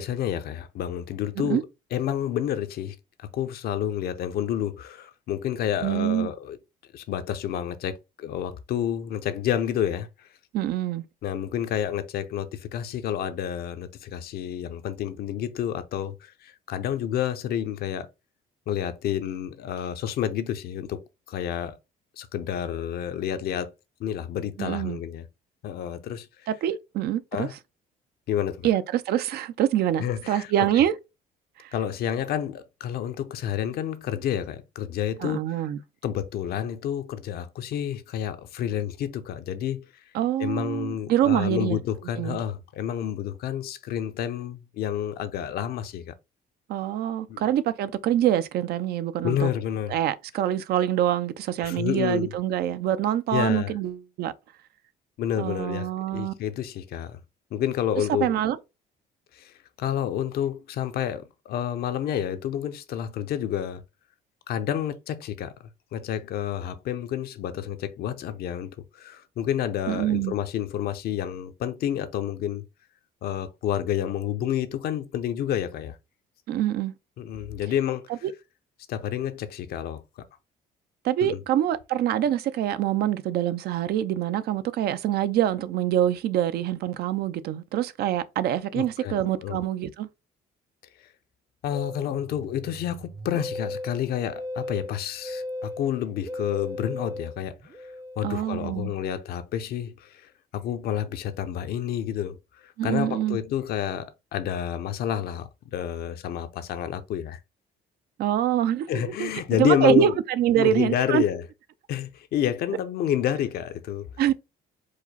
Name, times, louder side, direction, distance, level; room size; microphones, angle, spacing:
voice 1, 0.0-1.7 1.9-6.6 6.9-10.3 11.2-18.1 18.7-21.8 22.2-23.7 24.0-25.2 25.6-26.5 27.3-27.5 28.3-28.7 30.0-30.8 31.7-35.5 36.0-39.8 40.4-46.1 47.3-47.5 49.2-50.0 51.6-52.3 53.3-53.7 55.2-57.2 57.5-58.3 59.3-63.8 64.5-65.5 65.9-72.7 73.2-76.0 77.2-78.1 78.9-80.3 81.2-81.4 88.7-89.6 91.6-97.9 98.2-107.4 108.9-110.2 110.5-111.5 111.9-114.1, left 10 dB, 65° left, 0.7 m, -29 dB
voice 2, 5.8-6.3 10.5-11.0 24.6-25.0 26.5-27.5 28.6-30.9 31.6-31.7 35.2-35.8 40.1-41.8 42.2-42.4 46.7-49.5 49.9-54.3 55.4-56.3 58.1-58.6 69.9-70.3 76.5-76.9 78.2-78.3 81.0-90.1 98.2-99.0 102.8-103.4 108.2-108.9 109.2-109.3 109.6-111.2 114.2-114.3, right 11 dB, 70° right, 0.5 m, -25 dB
Musical instrument, 91.7-98.5, left 1 dB, 20° right, 0.6 m, -37 dB
4.8 x 2.1 x 4.0 m
cardioid pair, 110°, 17 cm